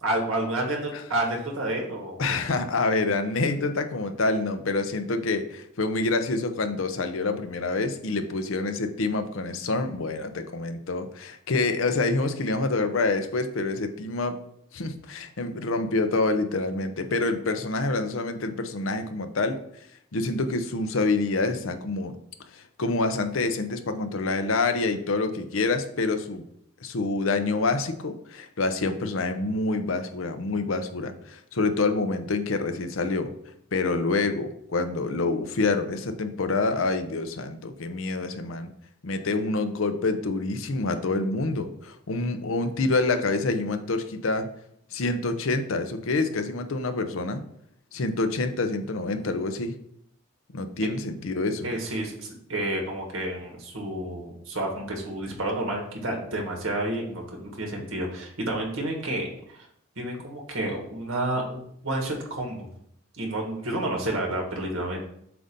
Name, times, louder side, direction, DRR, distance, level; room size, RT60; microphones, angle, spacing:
voice 1, 0.0-2.4 51.6-59.7 60.0-62.7 63.2-65.1, right 1 dB, 90° right, 0 dB, 1.6 m, -30 dB
voice 2, 2.2-14.4 14.7-19.6 20.1-22.1 22.5-26.4 26.8-33.3 33.7-38.7 39.0-44.5 44.9-47.4 47.9-49.7 50.5-51.7, left 3 dB, 85° left, 8 dB, 0.7 m, -27 dB
7.7 x 2.6 x 5.3 m, 0.72 s
head